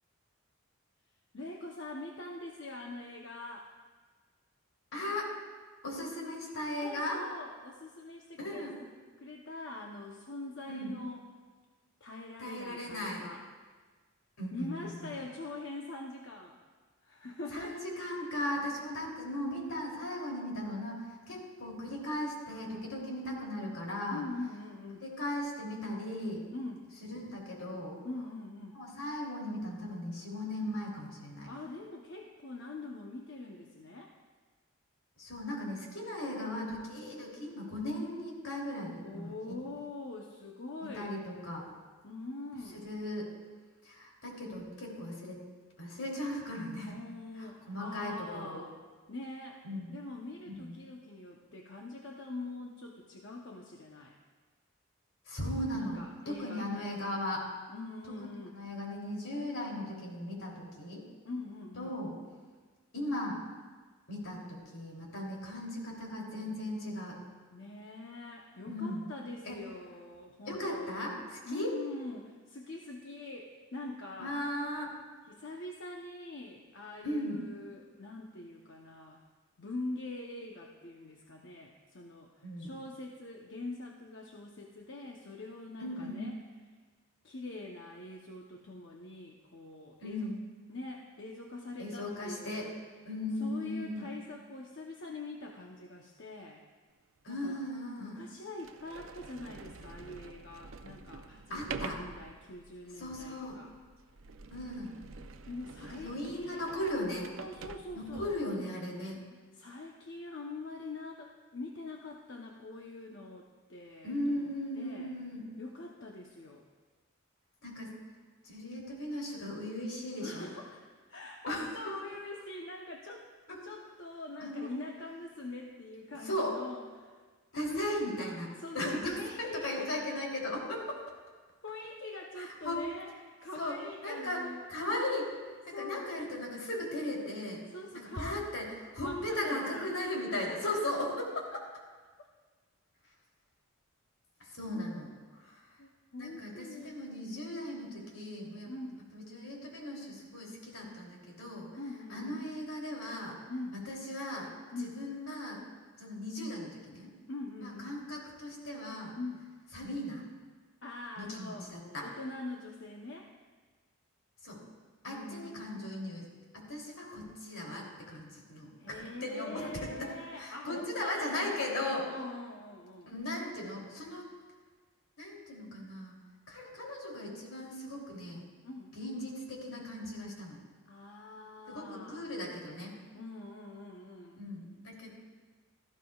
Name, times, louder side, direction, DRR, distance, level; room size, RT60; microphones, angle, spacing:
voice 1, 1.3-3.7 6.8-8.7 9.2-11.2 12.0-13.4 14.5-16.6 17.0-17.8 24.1-25.0 26.5-26.9 28.0-28.8 31.5-34.1 39.0-41.1 42.0-42.8 46.9-48.7 49.1-49.6 49.9-54.2 55.7-56.9 57.7-58.6 61.2-62.0 67.5-71.1 71.5-74.3 75.3-79.2 79.6-86.4 87.2-90.3 90.7-92.7 93.4-96.6 97.3-97.6 98.0-103.7 105.4-106.6 107.4-108.4 109.5-115.1 115.6-116.7 120.2-123.3 123.6-127.2 127.7-130.2 131.6-134.6 135.2-135.3 135.7-136.1 137.7-138.4 139.0-139.9 140.3-140.9 142.2-142.3 144.7-144.9 145.8-147.0 148.6-149.0 151.8-152.4 153.5-153.8 154.7-155.0 157.3-158.0 159.2-159.5 160.8-161.7 162.0-163.3 165.1-165.7 168.8-171.7 172.1-173.1 178.6-179.0 180.9-182.3 183.1-184.4, left 2 dB, 60° left, 0 dB, 0.8 m, -44 dB
voice 2, 4.9-5.3 5.8-7.2 8.4-8.7 10.7-10.9 12.4-13.2 14.4-15.2 17.5-24.2 25.0-26.4 27.1-28.0 28.7-31.5 35.2-39.3 40.8-41.7 42.7-43.3 43.8-45.4 45.8-47.0 47.4-48.6 49.6-49.9 50.4-50.8 55.2-56.0 56.3-57.5 58.5-61.0 61.7-62.1 62.9-63.4 64.1-67.2 68.7-69.1 69.4-69.6 70.4-71.7 74.2-74.9 77.0-77.4 82.4-82.7 85.8-86.3 90.0-90.4 91.8-92.6 93.0-94.1 97.2-98.2 101.5-102.0 103.0-103.6 104.5-105.0 105.9-107.3 107.9-109.2 114.0-115.4 117.6-117.9 118.4-120.5 121.4-121.9 123.5-123.6 124.4-124.7 126.2-126.5 127.5-128.5 128.7-131.0 132.4-132.8 133.5-133.8 134.0-134.4 134.7-135.3 135.6-137.6 137.9-141.6 144.4-145.1 145.3-145.8 146.2-148.7 149.1-151.7 152.1-153.4 153.7-155.6 156.0-157.1 157.6-159.1 159.7-160.2 161.2-162.1 164.4-164.6 165.0-166.3 166.5-172.1 173.1-174.3 175.2-176.2 176.5-178.5 178.9-180.6 181.7-183.0 184.4-185.1, left 1 dB, 80° left, -2 dB, 3.1 m, -37 dB
Sliding door, 97.2-97.3 98.0-98.1 98.6-108.5, right 4 dB, 70° right, 0.6 m, -47 dB
17.5 x 14.0 x 2.4 m, 1.4 s
head